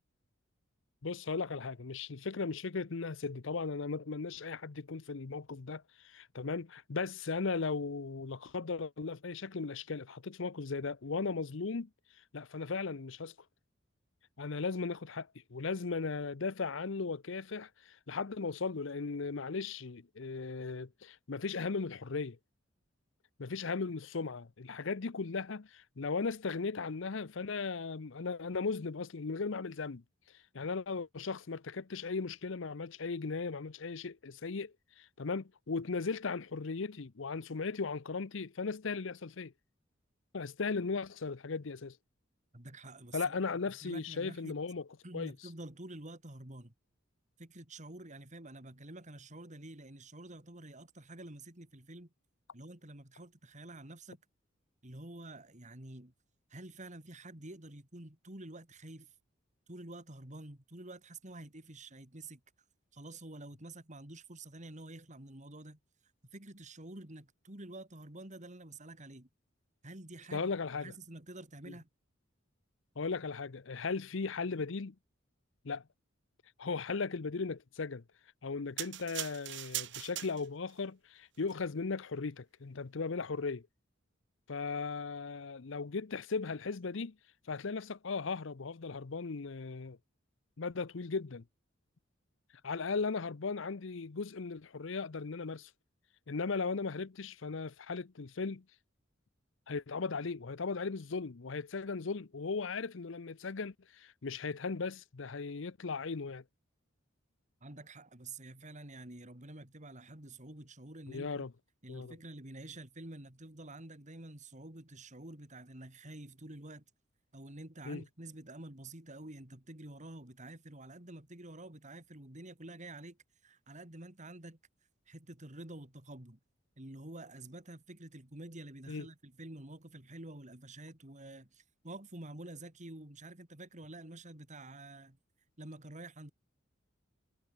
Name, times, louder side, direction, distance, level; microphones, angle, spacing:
voice 1, 1.0-11.9 12.3-13.3 14.4-22.4 23.4-30.0 30.5-39.5 40.3-42.0 43.1-44.8 45.1-45.3 70.3-70.9 71.7-71.8 73.0-74.9 75.6-75.8 76.6-78.0 78.4-83.6 84.5-87.1 87.5-90.0 90.6-91.4 92.6-95.7 96.3-98.6 99.7-106.4 111.1-111.5 111.9-112.2 117.9-118.0 128.9-129.0, left 4 dB, 65° left, 0.7 m, -37 dB
voice 2, 42.5-44.6 45.0-46.7 47.4-52.1 52.5-54.2 54.8-56.1 56.5-59.1 59.7-62.4 62.9-65.8 66.3-69.3 69.8-70.5 70.8-71.9 107.6-111.5 111.8-116.8 117.3-123.2 123.4-124.6 125.1-126.4 126.8-135.2 135.6-136.3, right 2 dB, 40° right, 3.5 m, -49 dB
sound 1, 78.8-80.7 81.4-81.5, right 15 dB, 60° right, 1.1 m, -40 dB
head